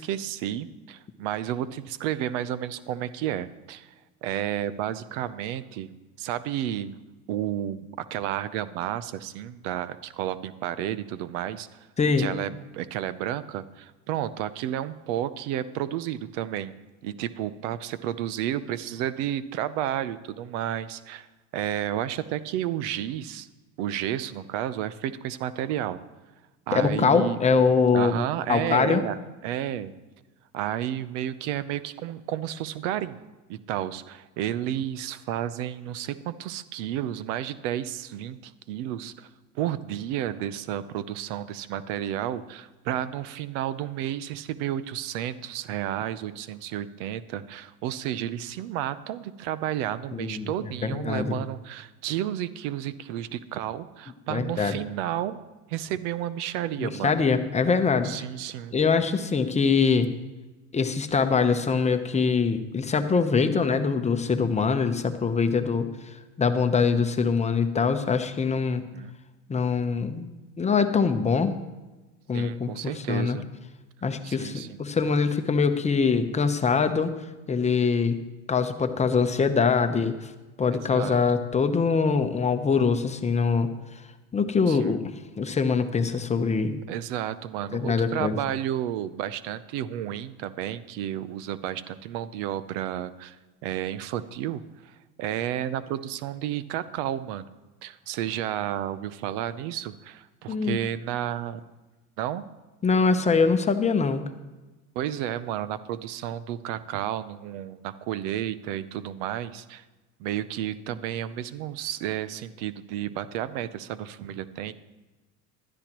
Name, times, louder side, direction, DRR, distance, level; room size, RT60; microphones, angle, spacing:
voice 1, 0.0-3.9 4.2-5.9 6.2-7.0 7.3-11.9 12.2-16.8 17.0-21.3 21.5-23.5 23.8-26.0 26.7-27.4 27.9-29.2 29.4-29.9 30.5-33.2 33.5-39.3 39.5-55.4 55.7-57.2 58.0-58.8 68.7-69.1 72.3-73.4 74.2-74.8 80.7-81.2 84.7-85.0 86.9-93.4 93.6-97.5 97.8-101.6 102.2-102.5 104.9-109.8 110.2-114.7, right 11 dB, 85° right, 15 dB, 0.7 m, -31 dB
voice 2, 12.0-12.3 26.7-28.2 28.5-29.0 50.1-50.5 50.8-51.4 54.3-54.8 56.8-58.1 58.7-60.1 60.7-65.9 66.4-68.8 69.5-70.3 70.6-71.6 72.3-73.4 74.0-77.1 77.5-78.2 78.5-80.3 80.6-83.7 84.3-85.1 85.4-86.8 87.7-88.4 100.5-100.8 102.8-104.3, left 5 dB, 20° left, 8 dB, 0.8 m, -23 dB
16.0 x 12.0 x 3.0 m, 1.2 s
supercardioid pair, 115°, 36 cm